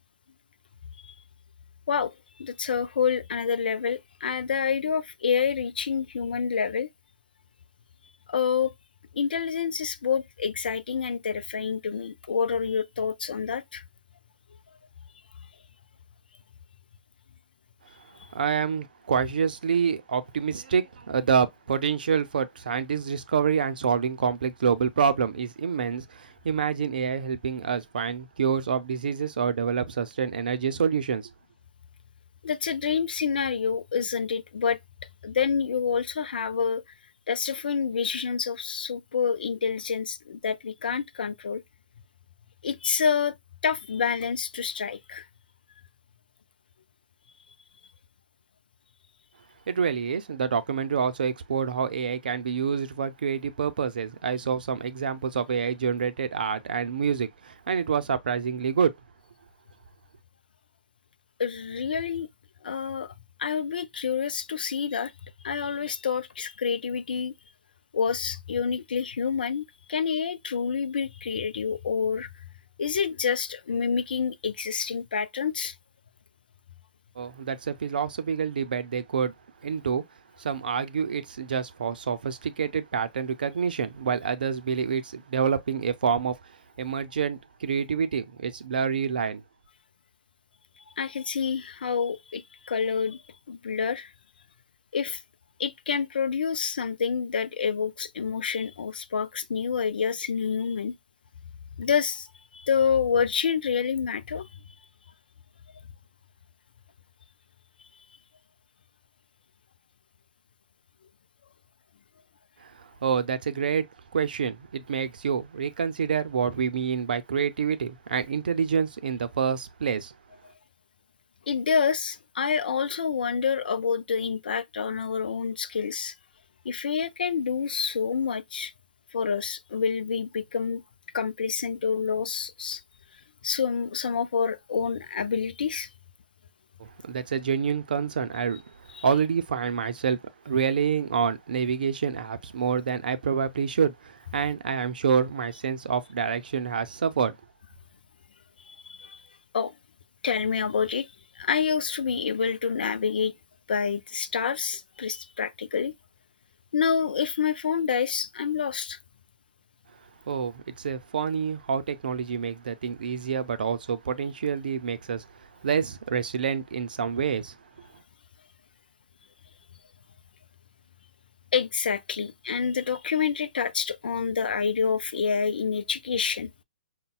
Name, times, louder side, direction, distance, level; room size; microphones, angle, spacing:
voice 1, 1.9-6.9 8.3-8.7 9.1-13.8 32.4-34.8 35.2-36.8 37.3-41.6 42.6-43.3 43.6-45.3 61.4-62.3 62.6-63.1 63.4-67.3 67.9-72.3 72.8-75.7 91.0-93.2 93.5-94.1 94.9-95.2 95.6-100.9 101.8-102.3 102.5-104.5 121.5-126.1 126.6-128.7 129.1-130.8 131.1-132.8 133.4-135.9 138.9-139.1 148.7-149.2 149.5-149.7 150.2-151.1 151.4-153.3 153.7-155.9 156.7-159.0 171.5-176.5, left 6 dB, 70° left, 0.4 m, -27 dB
voice 2, 18.3-31.3 49.7-58.9 77.2-79.3 79.6-80.0 80.4-86.4 86.8-89.4 112.6-113.9 114.1-120.1 136.8-138.6 139.0-140.2 140.5-147.4 160.3-165.3 165.6-167.6, right 6 dB, 65° right, 0.5 m, -27 dB
5.2 x 2.2 x 2.2 m
figure-of-eight pair, 125°, 5 cm